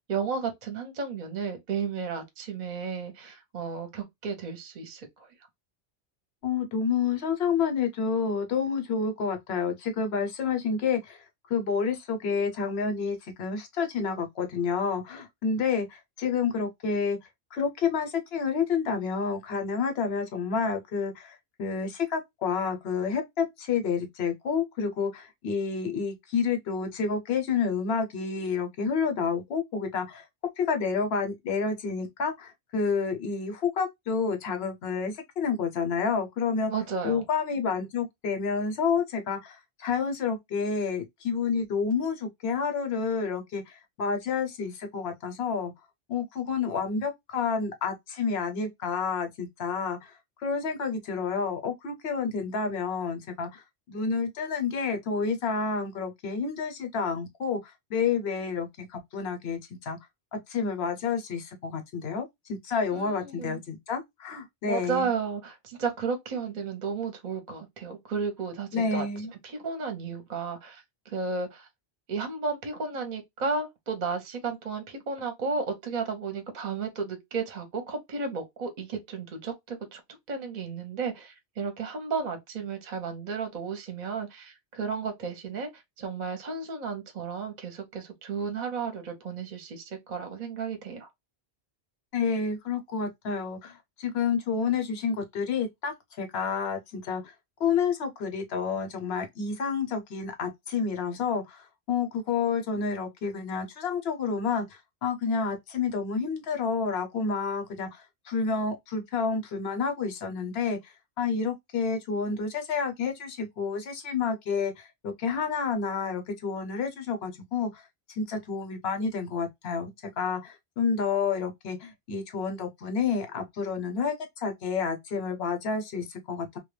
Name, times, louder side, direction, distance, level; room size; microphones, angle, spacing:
voice 1, 0.1-5.3 36.7-37.3 62.9-63.6 64.7-69.1 69.4-71.7 72.1-80.0 80.3-91.1, right 5 dB, 45° right, 0.7 m, -33 dB
voice 2, 6.4-11.2 11.5-17.2 17.5-30.2 30.6-36.7 37.0-45.7 46.1-50.1 50.4-60.0 60.5-62.3 62.6-65.1 68.7-69.3 92.1-97.2 97.6-104.6 105.0-110.8 111.2-117.8 118.2-119.9 120.2-126.6, left 5 dB, 70° left, 0.9 m, -29 dB
2.2 x 2.1 x 3.1 m
omnidirectional pair, 1.1 m